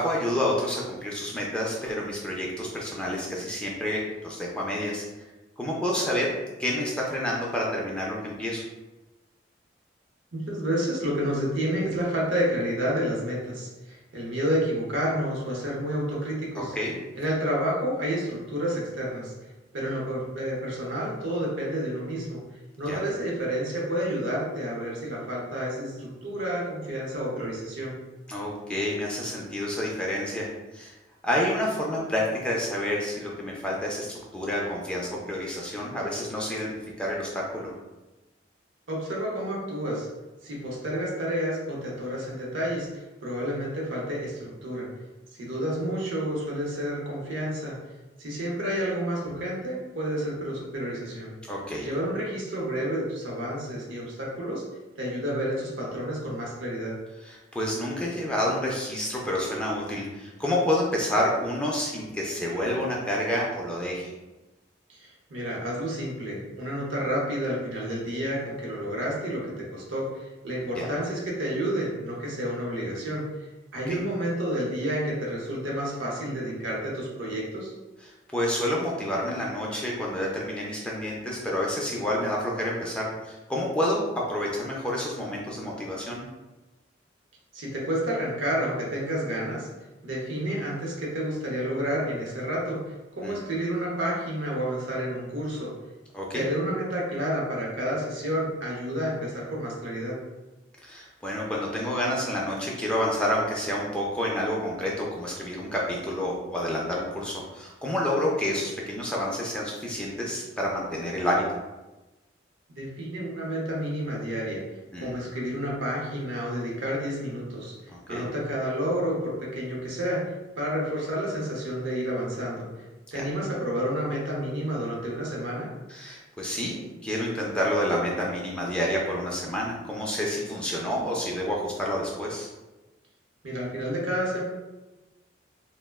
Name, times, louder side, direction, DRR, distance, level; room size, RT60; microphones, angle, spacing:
voice 1, 0.0-5.0 5.6-6.3 6.6-8.6 16.6-17.0 22.9-23.0 28.3-30.9 31.2-36.7 37.0-37.7 51.5-51.9 57.2-64.1 70.7-70.9 73.9-74.0 78.0-86.3 93.2-93.4 96.1-96.5 100.8-111.4 114.9-115.1 117.9-118.3 123.1-123.2 125.9-132.5, left 1 dB, 5° left, -4 dB, 0.4 m, -29 dB
voice 2, 10.3-16.7 17.2-19.3 19.7-22.4 22.8-28.0 38.9-40.1 40.4-44.9 45.4-47.8 48.2-51.3 51.8-54.7 55.0-57.0 64.9-73.3 73.7-77.7 87.5-89.7 90.0-95.7 96.3-100.2 112.7-114.6 115.0-117.7 118.1-122.7 123.1-125.7 133.4-134.4, equal, 90° right, -3 dB, 0.8 m, -30 dB
3.3 x 2.1 x 2.3 m, 1.1 s
head